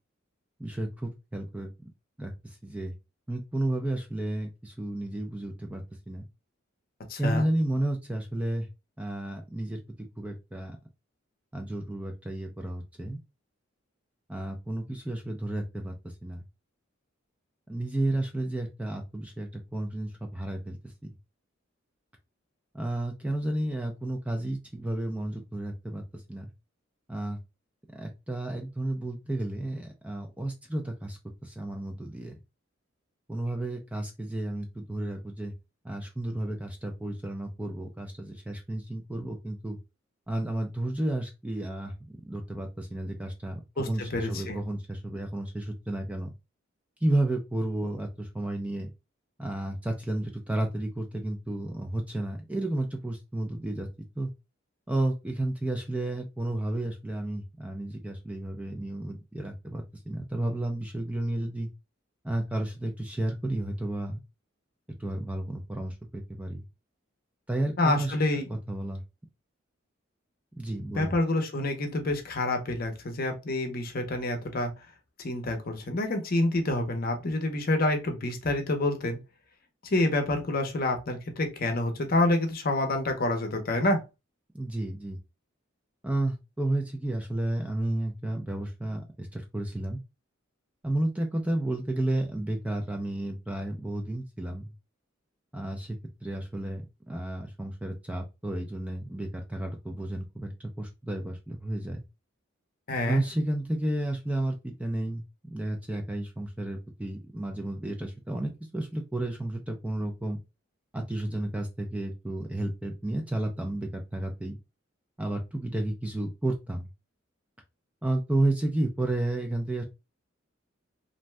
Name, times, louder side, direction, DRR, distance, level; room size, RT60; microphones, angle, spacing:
voice 1, 0.6-1.7 2.2-2.9 3.3-6.2 7.2-8.7 9.0-10.8 11.5-13.2 14.3-15.9 16.2-16.4 17.7-20.8 22.7-26.5 27.1-27.4 27.9-32.3 33.3-35.5 35.8-39.8 40.3-41.9 42.3-46.3 47.0-48.9 49.4-53.9 54.2-54.3 54.9-61.7 62.2-64.2 65.0-66.6 67.5-69.0 70.6-71.2 84.5-85.2 86.0-90.0 90.8-94.7 95.5-100.5 100.8-102.0 103.0-110.4 110.9-114.6 115.2-116.9 118.0-119.8, right 1 dB, 5° right, 3 dB, 0.3 m, -32 dB
voice 2, 7.1-7.5 43.8-44.6 67.8-68.5 70.9-74.7 75.2-79.2 79.8-84.0 102.9-103.2, left 2 dB, 50° left, 5 dB, 0.6 m, -27 dB
2.6 x 2.2 x 3.1 m, 0.26 s
head